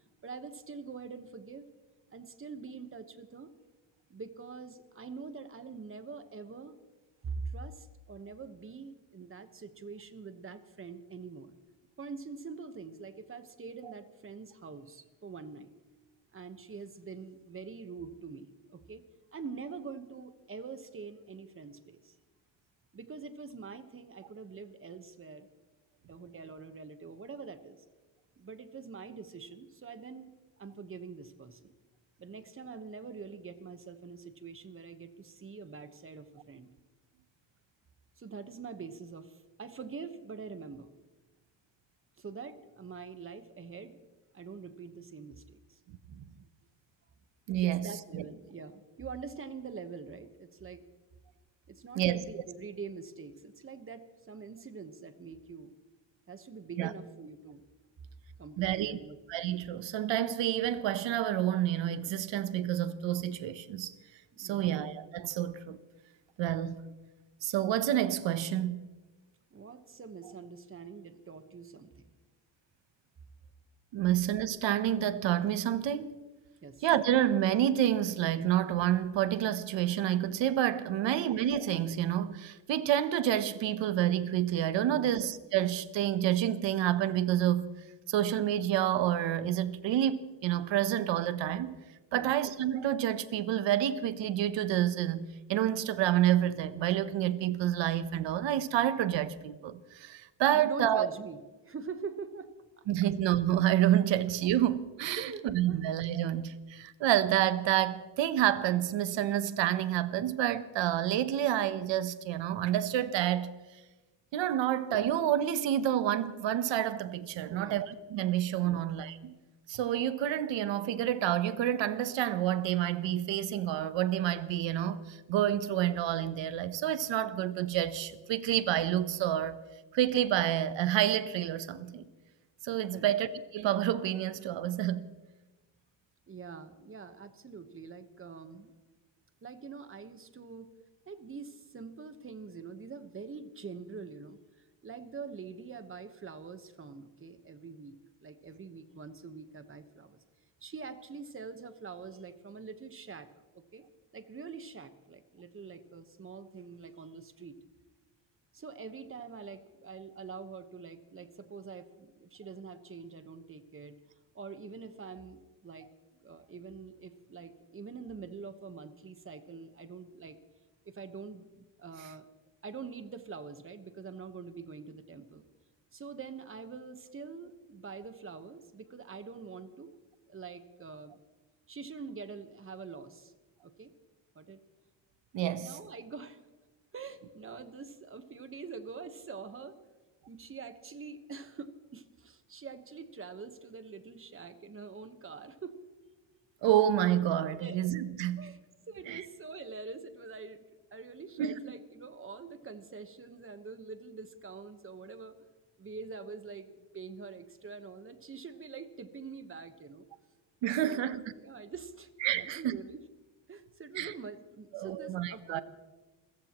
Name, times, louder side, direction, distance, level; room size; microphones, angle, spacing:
voice 1, 0.2-1.7 2.1-3.5 4.1-6.7 7.2-11.5 12.0-15.7 16.3-19.0 19.3-22.2 22.9-25.5 26.0-27.8 28.4-31.7 32.2-36.7 38.2-40.9 42.2-44.0 44.3-45.8 47.6-50.8 51.7-55.7 56.3-57.6 58.4-59.2 64.3-64.8 69.5-72.2 76.6-76.8 81.0-81.1 84.8-85.2 92.1-92.3 100.5-102.5 102.8-102.9 105.2-105.8 117.5-117.7 118.6-118.9 132.9-133.1 136.3-138.7 139.4-140.7 141.1-144.4 144.8-147.9 148.2-150.2 150.6-153.3 153.7-153.9 154.1-157.6 158.5-164.0 164.3-170.4 170.8-172.3 172.6-175.4 175.9-180.0 180.3-181.2 181.7-183.3 183.6-183.9 184.3-184.6 185.6-186.4 186.9-189.8 190.3-195.7 197.6-197.8 198.4-198.6 198.9-200.6 200.9-205.4 205.8-210.0 210.8-212.1 212.4-213.0 213.5-215.6, right 5 dB, 30° right, 1.2 m, -45 dB
voice 2, 47.5-47.9 48.1-48.2 51.9-52.2 56.8-56.9 58.6-59.0 59.3-63.9 64.4-65.8 66.4-66.8 67.4-68.9 73.9-76.2 76.8-87.8 88.1-91.8 92.1-101.1 102.9-113.5 114.3-119.3 119.7-129.6 129.9-132.0 132.6-135.1 185.3-185.8 196.6-198.5 199.1-199.2 201.4-201.5 210.6-211.2 212.2-212.8 214.0-214.1 214.7-215.6, right 12 dB, 75° right, 0.9 m, -29 dB
29.5 x 15.0 x 3.0 m
cardioid pair, 125°, 45 cm